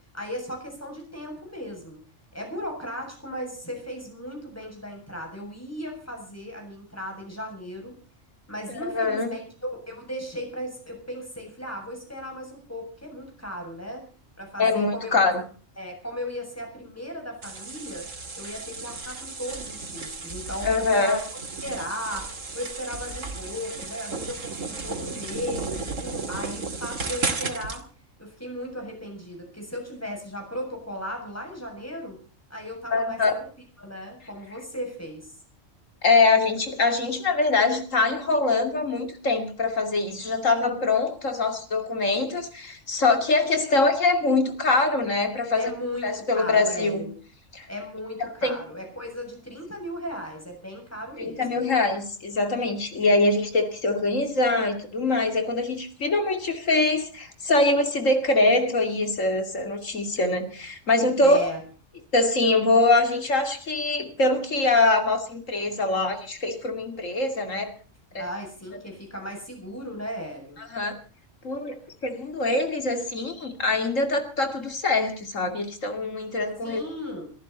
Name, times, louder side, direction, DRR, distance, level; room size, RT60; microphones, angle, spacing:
voice 1, 0.1-2.0 2.3-7.9 8.5-14.0 14.4-15.2 15.8-18.1 18.3-21.2 21.6-22.3 22.5-27.8 28.2-32.2 32.5-33.4 33.8-35.3 45.6-47.2 47.7-51.6 61.2-61.6 68.1-70.6 76.6-77.3, equal, 10° left, 2 dB, 7.1 m, -36 dB
voice 2, 8.8-9.4 14.6-15.4 20.6-21.2 32.9-33.3 36.0-45.7 46.0-47.1 47.5-47.7 48.4-48.6 51.2-61.5 62.1-67.7 68.1-68.3 70.7-71.0 71.4-76.8, left 3 dB, 85° left, 6 dB, 3.0 m, -23 dB
sound 1, 17.4-27.8, right 3 dB, 85° right, 2.7 m, -34 dB
23.0 x 14.5 x 4.2 m, 0.38 s
omnidirectional pair, 1.3 m